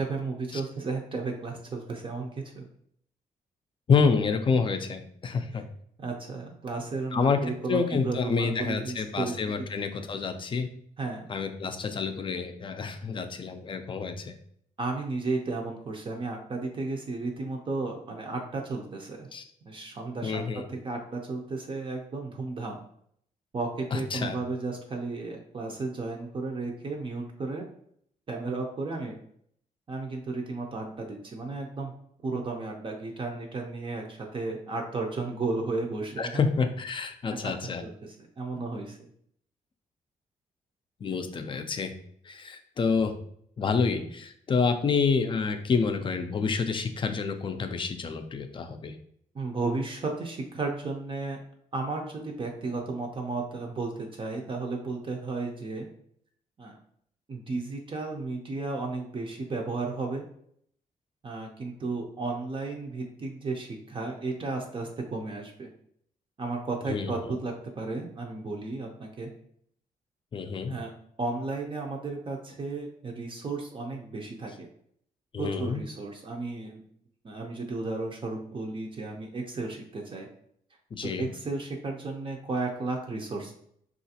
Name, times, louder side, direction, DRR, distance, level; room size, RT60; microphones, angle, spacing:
voice 1, 0.0-2.7 6.0-9.3 11.0-11.3 14.8-19.3 19.6-20.4 20.7-22.8 23.5-27.7 28.3-29.2 29.9-31.9 32.2-36.4 37.3-39.1 49.3-51.4 51.7-55.9 56.6-56.8 57.3-60.2 61.2-65.7 66.4-69.3 70.7-70.9 71.2-74.7 75.4-76.8 77.2-80.3 81.0-83.5, right 3 dB, 35° right, 1 dB, 0.5 m, -34 dB
voice 2, 3.9-5.6 7.1-7.4 7.7-10.7 11.3-14.3 19.3-19.4 20.2-20.6 23.9-24.4 36.2-37.8 41.0-41.9 42.2-43.1 43.6-49.0 66.9-67.2 70.3-70.7 75.3-75.8 80.9-81.3, left 5 dB, 35° left, 7 dB, 0.4 m, -28 dB
3.7 x 2.4 x 2.8 m, 0.66 s
cardioid pair, 110°, 15 cm